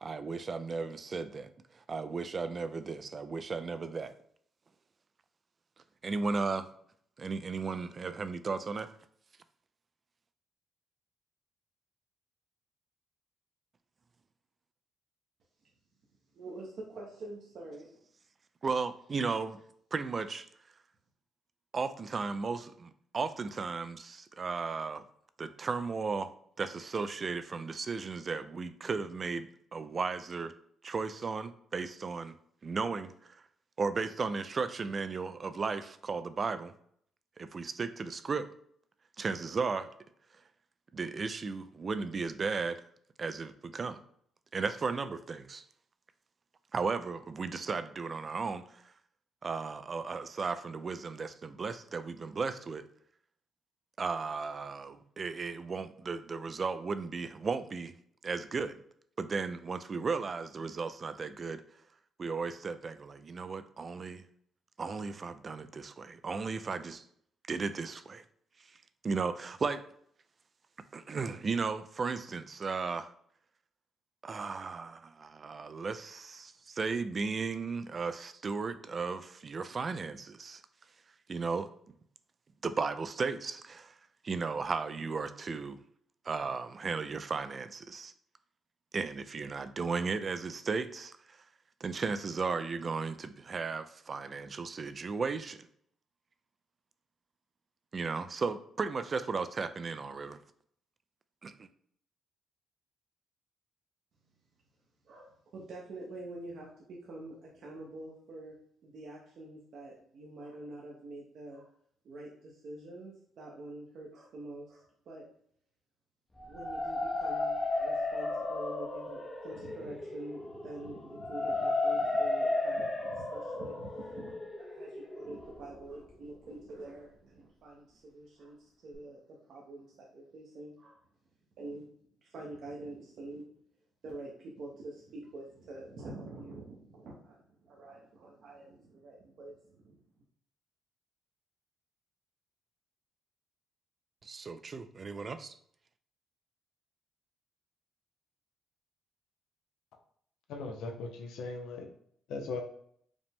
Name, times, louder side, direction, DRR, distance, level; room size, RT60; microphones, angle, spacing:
voice 1, 0.0-1.5 1.7-4.1 6.0-6.7 7.2-8.9 18.6-19.6 19.9-20.5 21.7-25.1 25.4-26.3 26.6-30.5 30.8-32.3 32.6-33.4 33.8-36.7 37.4-38.5 39.2-39.9 40.9-42.8 43.2-44.0 44.5-45.6 46.7-48.8 49.4-52.8 54.0-57.9 58.2-58.8 59.2-61.6 62.2-64.2 64.8-67.0 67.5-68.2 69.0-69.8 70.9-73.1 74.2-80.6 81.3-81.7 82.6-84.0 84.2-85.8 86.2-88.1 88.9-91.4 91.8-95.6 97.9-100.4 101.4-101.7 144.2-145.5, right 4 dB, 40° right, 11 dB, 0.3 m, -35 dB
voice 2, 16.3-17.9 105.0-108.6 108.8-111.7 112.0-115.3 116.4-117.5 117.8-124.3 124.6-129.2 129.5-131.0 131.6-131.9 132.2-133.4 134.0-140.0, right 2 dB, 65° right, -3 dB, 0.8 m, -46 dB
sound 1, 116.4-126.2, left 2 dB, 15° left, 0.6 m, -34 dB
voice 3, 150.5-151.8 152.3-152.6, left 3 dB, 85° left, 4 dB, 0.6 m, -38 dB
5.0 x 2.1 x 3.4 m, 0.65 s
cardioid pair, 90°, 0 cm